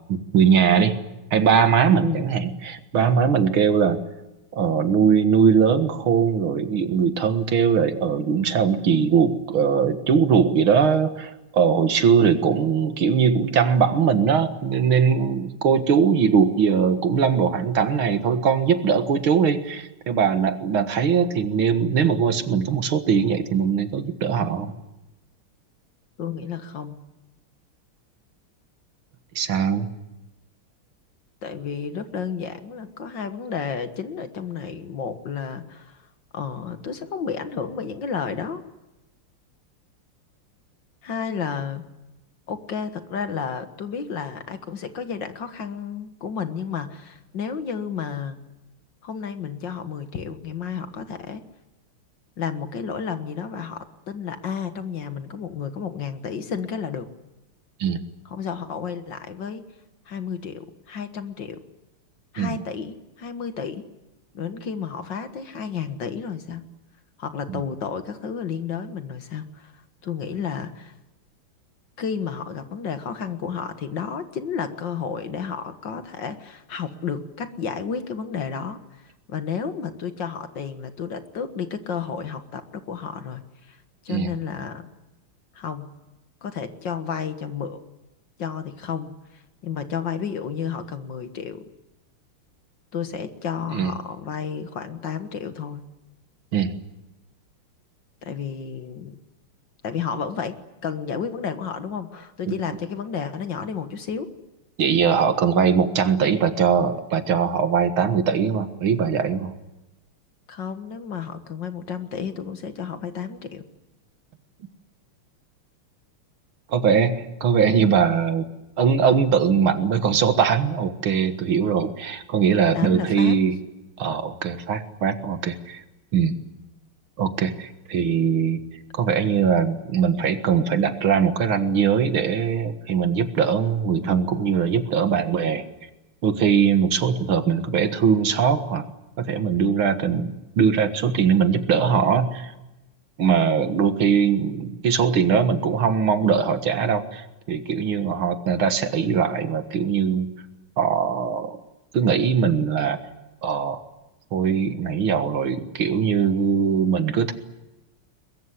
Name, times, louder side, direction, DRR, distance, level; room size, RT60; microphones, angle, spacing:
voice 1, 0.1-1.0 1.3-4.0 4.5-24.7 29.4-29.9 57.8-58.0 62.4-62.5 67.5-67.6 84.1-84.3 93.7-93.9 96.5-96.8 102.5-102.6 104.8-109.5 116.7-118.5 118.8-123.6 124.0-125.8 126.1-126.4 127.2-128.6 128.9-135.6 136.2-138.9 139.2-142.5 143.2-150.3 150.8-151.6 151.9-153.0 153.4-153.8 154.3-157.3, right 7 dB, 65° right, 10 dB, 2.4 m, -21 dB
voice 2, 26.2-27.0 31.4-36.0 36.3-38.6 41.0-41.8 42.5-48.4 49.0-51.4 52.4-57.1 58.3-59.7 60.1-61.6 62.3-63.8 64.3-66.6 67.2-69.7 70.0-70.9 72.0-83.8 84.0-84.9 85.6-85.9 86.4-87.8 88.4-91.7 92.9-95.8 98.2-99.2 99.8-100.6 100.8-104.3 110.5-113.7 122.7-123.4, left 6 dB, 55° left, 9 dB, 2.1 m, -31 dB
22.0 x 22.0 x 10.0 m, 1.0 s
omnidirectional pair, 2.4 m